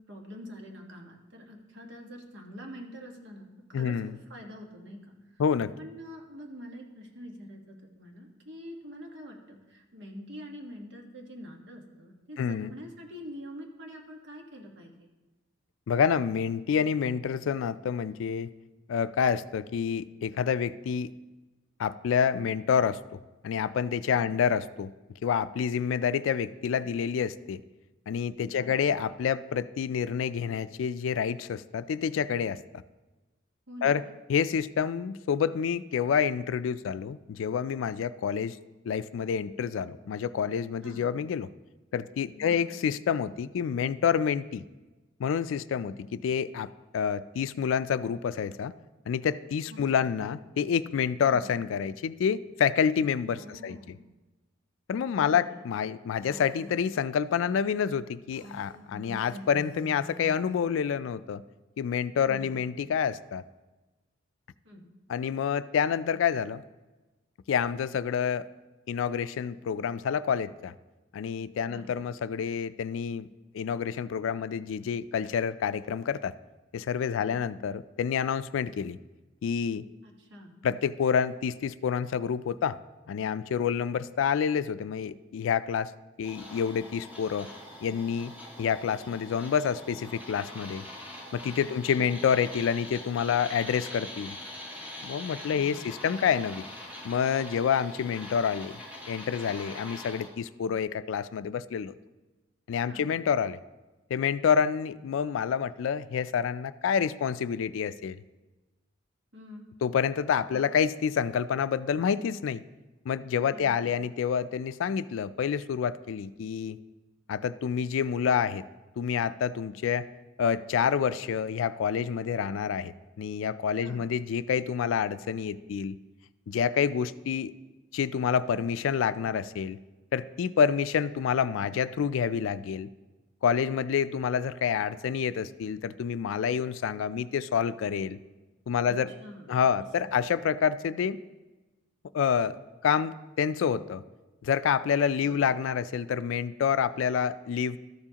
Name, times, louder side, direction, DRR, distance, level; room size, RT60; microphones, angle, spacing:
voice 1, 0.1-4.0 4.3-5.1 5.8-15.1 28.5-28.9 33.7-33.9 40.8-41.1 42.3-42.7 49.7-50.1 51.3-51.5 53.3-54.0 55.2-55.7 62.2-62.5 64.6-64.9 71.7-72.0 77.2-77.4 80.0-80.5 91.7-92.1 95.5-95.9 102.9-103.1 109.3-109.6 110.5-110.7 113.4-113.9 123.8-124.1 138.8-138.9 139.2-139.6 140.0-140.1 145.2-145.5, equal, 65° right, 1 dB, 1.4 m, -45 dB
voice 2, 3.7-4.2 5.4-5.7 12.4-12.7 15.9-18.5 18.9-21.1 21.8-23.0 23.4-24.9 25.2-27.6 28.1-32.6 33.8-34.0 34.3-38.6 38.8-41.5 41.9-44.6 45.2-48.7 49.1-53.8 54.9-61.4 61.8-63.4 65.1-66.6 67.5-68.5 68.9-70.7 71.1-73.3 73.5-76.3 76.7-79.0 79.4-79.9 80.6-82.8 83.1-85.9 86.2-87.5 87.8-88.3 88.6-90.8 91.3-94.4 95.0-96.6 97.0-98.8 99.1-101.9 102.7-103.6 104.1-108.2 109.8-112.6 113.1-116.8 117.3-118.6 119.0-120.1 120.4-126.0 126.5-127.5 127.9-129.8 130.1-132.9 133.4-138.2 138.7-139.1 139.5-141.2 142.1-142.6 142.8-144.0 144.4-147.8, left 7 dB, 75° left, 15 dB, 0.3 m, -28 dB
Female speech woman speaking, 56.2-56.8 58.3-60.6, right 1 dB, 15° left, 2.6 m, -46 dB
sound 1, 86.2-100.3, left 1 dB, 10° right, 1.8 m, -44 dB
13.5 x 7.0 x 2.9 m, 1.2 s
head